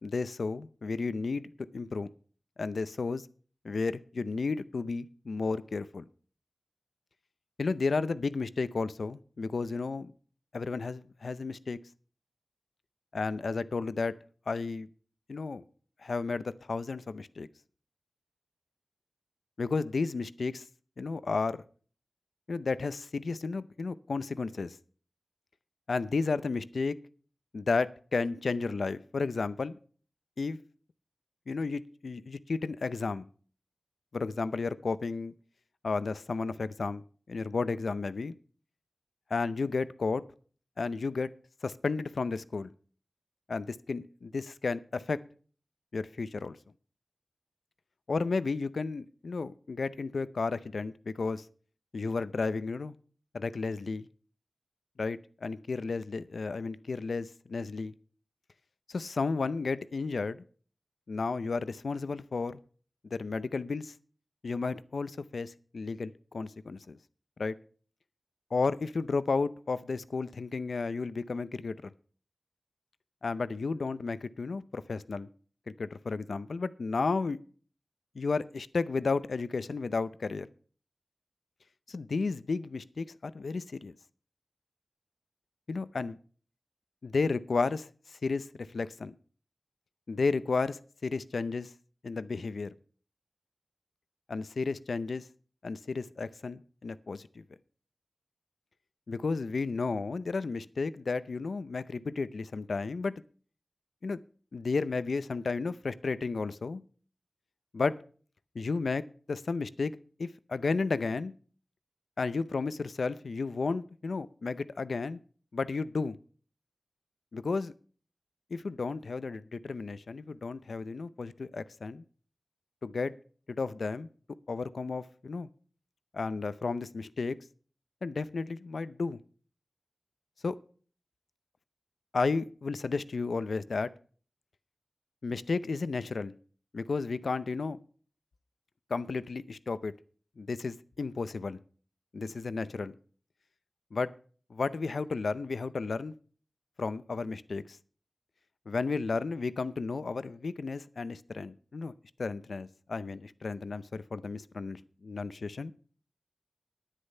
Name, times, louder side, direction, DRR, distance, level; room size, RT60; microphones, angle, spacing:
voice 1, 0.0-2.1 2.6-3.3 3.6-6.0 7.6-10.1 10.5-11.8 13.1-14.1 14.5-14.9 15.3-15.6 16.0-17.5 19.6-20.6 21.0-21.6 22.5-24.8 25.9-26.9 27.5-29.8 30.4-30.6 31.5-33.2 34.1-35.3 35.8-37.0 37.3-38.4 39.3-40.2 40.8-41.3 41.6-42.7 43.5-45.2 45.9-46.6 48.1-51.4 51.9-52.9 53.3-54.1 55.0-57.9 58.9-60.4 61.1-62.6 63.1-63.9 64.4-67.0 67.4-67.6 68.5-71.9 73.2-75.3 75.8-77.4 78.1-80.5 81.9-83.9 85.7-86.2 87.0-88.5 88.7-89.1 90.1-91.7 92.0-92.7 94.3-95.2 95.6-97.4 99.1-103.1 104.0-104.2 104.5-106.8 107.7-108.0 108.5-109.9 110.2-111.3 112.2-115.2 115.5-116.2 117.3-117.7 118.5-122.0 122.8-123.1 123.5-124.1 124.5-125.5 126.1-127.4 128.0-129.2 130.4-130.6 132.1-133.9 135.2-136.3 136.7-137.8 138.9-139.9 140.4-141.6 142.1-142.9 143.9-144.1 144.5-146.1 146.8-147.6 148.7-151.9 152.2-155.7, left 4 dB, 90° left, 15 dB, 0.6 m, -33 dB
10.0 x 9.9 x 5.4 m, 0.43 s
wide cardioid pair, 70°, 0 cm